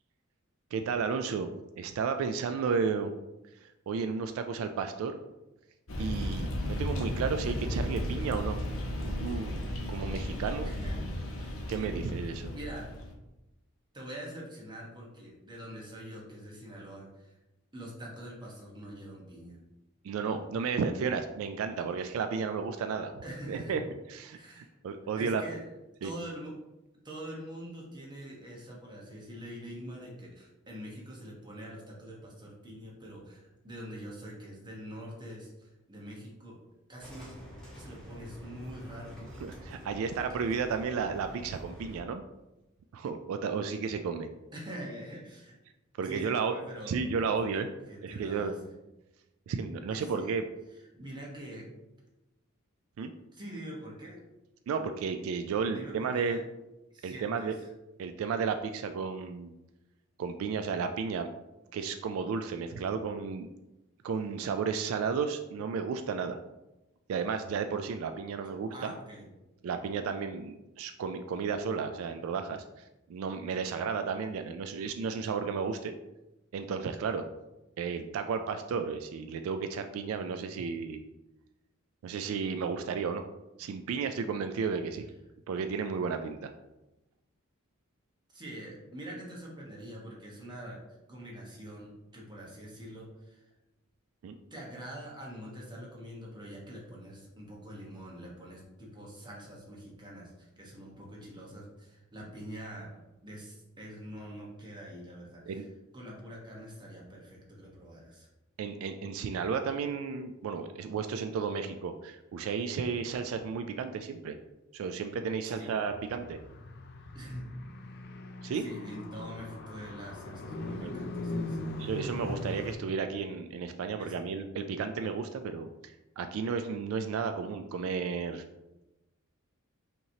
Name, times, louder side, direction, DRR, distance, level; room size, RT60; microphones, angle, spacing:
voice 1, 0.7-1.5 1.8-3.1 3.6-5.2 6.0-8.6 9.0-10.7 11.7-12.5 20.0-23.1 23.5-23.8 24.1-25.4 26.0-26.1 39.4-42.2 42.9-44.3 46.0-46.5 46.8-47.7 48.0-48.5 49.5-50.4 53.0-53.1 54.7-56.4 57.0-57.5 58.0-59.5 60.2-61.3 61.7-63.5 64.0-66.4 67.1-68.9 69.6-75.9 76.5-77.2 77.8-81.0 82.0-83.3 83.6-85.0 85.5-86.5 94.2-94.4 105.5-105.6 108.6-114.4 114.7-116.4 118.4-118.7 120.8-121.0 121.8-128.4, right 5 dB, 75° right, 8 dB, 0.3 m, -33 dB
sound 1, 5.9-13.1, left 1 dB, 70° left, 0.9 m, -34 dB
voice 2, 7.6-8.3 10.6-11.0 11.3-11.7 12.5-12.9 13.9-17.4 17.7-19.6 23.2-23.8 24.3-24.7 25.1-25.6 26.0-26.5 27.0-36.6 36.9-37.3 37.7-39.2 44.5-45.5 46.0-47.5 47.9-48.7 49.9-50.3 50.9-51.7 53.3-54.2 55.7-56.4 56.9-57.7 68.7-69.3 88.3-90.8 91.1-93.4 94.5-105.7 105.9-108.3 115.4-115.7 117.1-117.5 118.5-121.7 124.0-124.1, right 1 dB, 20° right, -3 dB, 1.1 m, -45 dB
sound 2, 37.0-42.0, equal, 5° left, 1.0 m, -47 dB
Car, 115.8-122.7, left 2 dB, 50° left, 0.4 m, -40 dB
5.5 x 3.0 x 2.8 m, 0.98 s
head